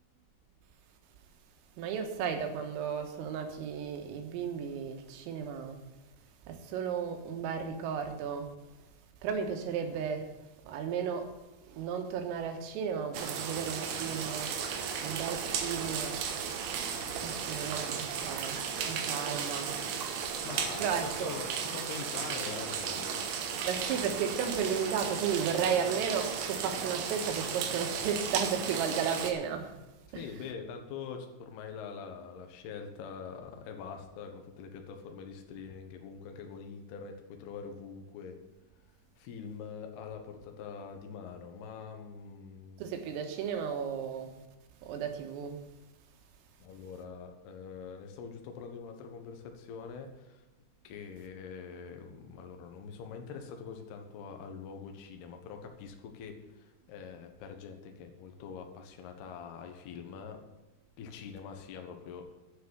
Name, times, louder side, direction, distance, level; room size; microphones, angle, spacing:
voice 1, 1.8-5.8 6.5-8.5 9.2-10.3 10.6-11.4 11.7-14.6 15.0-16.2 17.1-19.7 20.8-21.3 23.7-29.8 30.1-30.2 42.8-44.3 44.8-45.6, right 7 dB, 90° right, 4.0 m, -34 dB
sound 1, 13.1-29.3, right 7 dB, 70° right, 2.4 m, -35 dB
voice 2, 20.4-23.2 30.1-38.4 39.2-42.8 46.6-50.5 50.8-60.4 61.0-62.3, left 6 dB, 65° left, 2.8 m, -44 dB
9.7 x 7.2 x 8.5 m
omnidirectional pair, 5.8 m